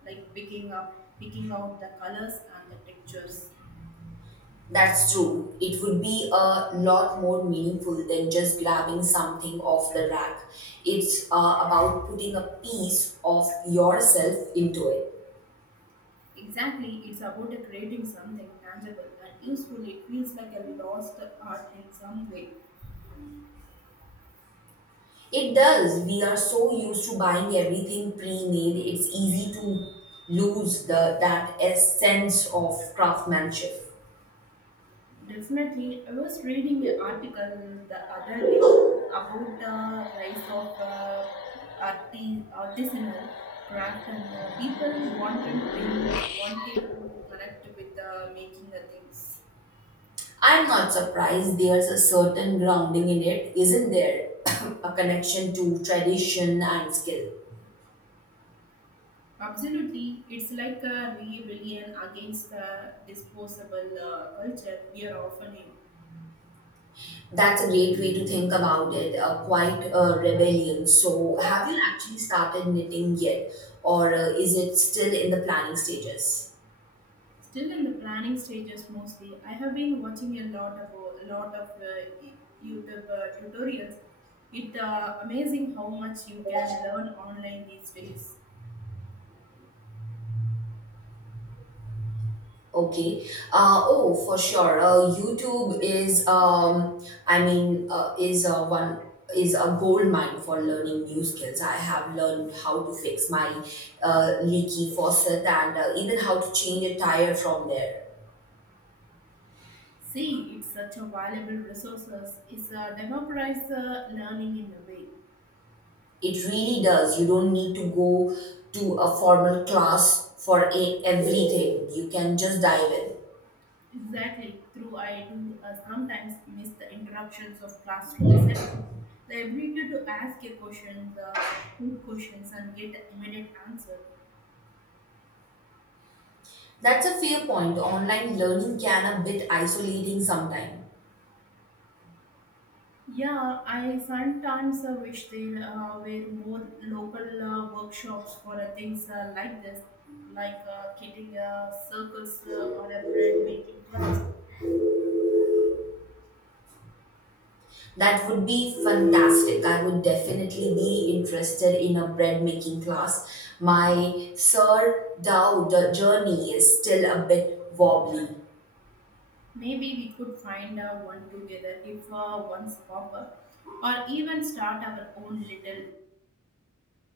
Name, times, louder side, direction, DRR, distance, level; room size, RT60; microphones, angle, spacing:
voice 1, 0.0-0.9 1.2-2.7 3.1-3.3 16.4-22.4 35.2-38.7 39.1-41.3 41.8-43.3 43.7-49.0 59.4-65.7 71.4-71.7 74.1-74.3 77.5-82.3 82.6-83.9 84.5-88.1 110.1-115.0 123.9-128.4 129.3-134.0 143.1-149.8 150.3-154.1 169.5-173.3 173.8-175.9, equal, 40° right, -2 dB, 2.1 m, -34 dB
voice 2, 3.8-4.1 4.7-15.0 23.2-23.4 25.3-33.8 36.8-37.0 38.4-39.0 46.6-46.7 50.2-57.3 66.1-66.3 67.0-76.4 82.6-82.8 90.3-90.6 92.1-92.4 92.7-99.0 99.3-108.0 109.6-109.7 116.2-123.1 128.2-128.8 131.3-131.7 136.5-140.8 150.1-150.2 152.5-153.5 153.9-154.3 154.6-155.9 157.7-168.3 173.7-173.8, right 1 dB, 20° right, -5 dB, 1.9 m, -23 dB
sound 1, 38.0-48.3, left 5 dB, 80° left, 0.6 m, -36 dB
7.1 x 4.7 x 6.5 m, 0.74 s
head